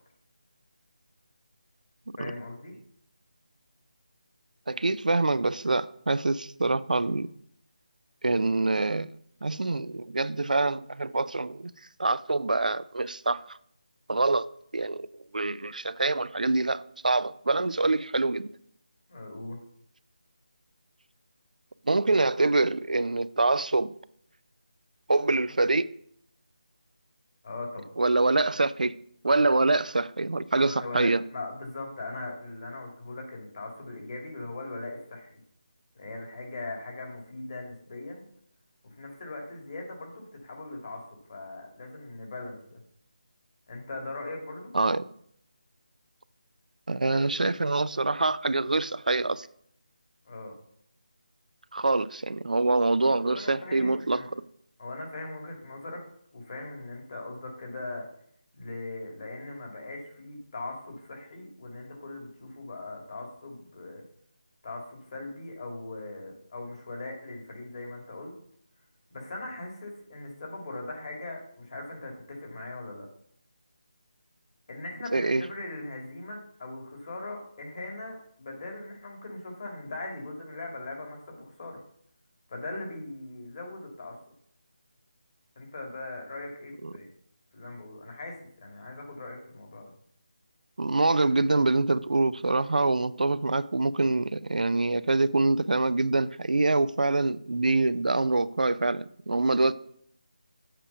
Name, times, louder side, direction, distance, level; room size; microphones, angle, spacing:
voice 1, 2.2-2.7 19.1-19.6 27.4-27.9 30.6-35.4 35.9-38.2 38.8-42.8 43.7-44.7 50.3-50.5 53.0-54.3 54.8-56.0 56.3-58.1 58.6-64.0 64.6-68.3 69.1-73.1 74.7-81.8 82.5-84.2 85.6-87.1 87.5-89.9, left 2 dB, 45° left, 2.4 m, -40 dB
voice 2, 4.7-7.3 8.2-9.1 9.4-11.7 12.0-13.6 14.1-18.5 21.9-23.9 25.1-25.9 28.0-28.9 29.2-31.2 44.7-45.0 46.9-49.5 51.7-54.2 75.1-75.4 86.8-86.9 90.8-99.7, right 2 dB, 80° right, 0.4 m, -25 dB
7.5 x 4.9 x 5.5 m
figure-of-eight pair, 160°, 4 cm